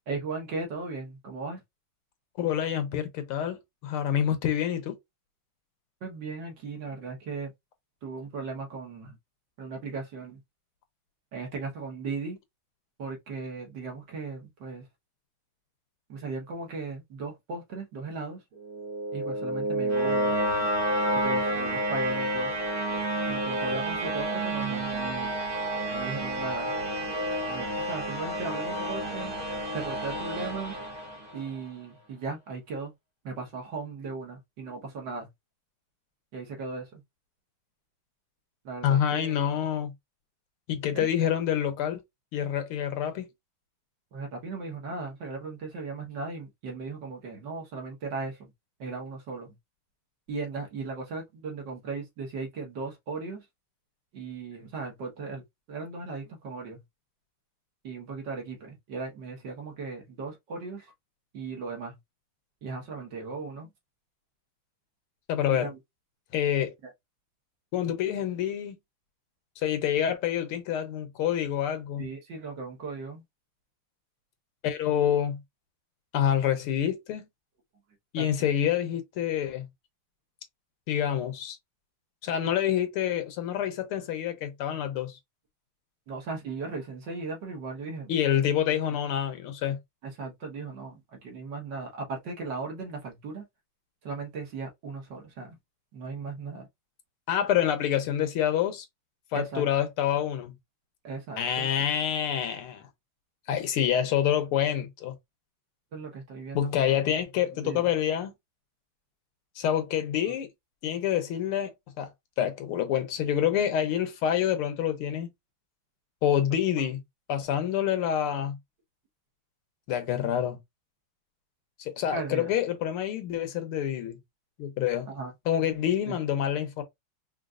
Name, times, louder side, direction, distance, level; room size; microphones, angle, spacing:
voice 1, 0.1-1.6 6.0-7.5 8.0-9.2 9.6-10.4 11.3-12.4 13.0-14.9 16.1-18.4 19.1-20.3 21.2-22.5 23.3-25.4 25.9-26.8 27.5-29.3 29.7-30.8 31.3-32.9 33.2-35.3 36.3-37.0 38.6-39.3 40.9-41.1 44.1-48.5 48.8-49.5 50.3-53.5 54.1-55.4 55.7-56.8 57.8-60.9 61.3-62.0 62.6-63.7 65.5-65.8 66.8-66.9 72.0-73.2 78.2-78.3 86.1-88.1 90.0-93.5 94.0-95.6 95.9-96.7 99.3-99.7 101.0-101.7 105.9-106.9 107.5-107.9 110.3-110.4 116.8-116.9 122.1-122.5 125.1-125.3 126.1-126.2, right 4 dB, 60° right, 1.9 m, -37 dB
voice 2, 2.4-5.0 38.8-39.9 40.7-42.0 42.3-43.3 65.3-65.7 66.3-66.7 67.7-68.8 69.6-72.0 74.6-75.4 76.1-77.3 78.1-79.7 80.9-81.6 82.2-85.2 88.1-89.8 97.3-98.9 99.3-100.5 101.4-102.8 103.5-105.2 106.5-108.3 109.6-110.5 110.8-112.1 112.4-115.3 116.2-117.0 117.3-118.6 119.9-120.6 121.8-124.2 124.6-125.1 125.5-126.8, left 10 dB, 85° left, 1.8 m, -27 dB
sound 1, 18.6-31.6, right 1 dB, 75° right, 2.1 m, -30 dB
5.1 x 2.6 x 2.5 m
omnidirectional pair, 2.4 m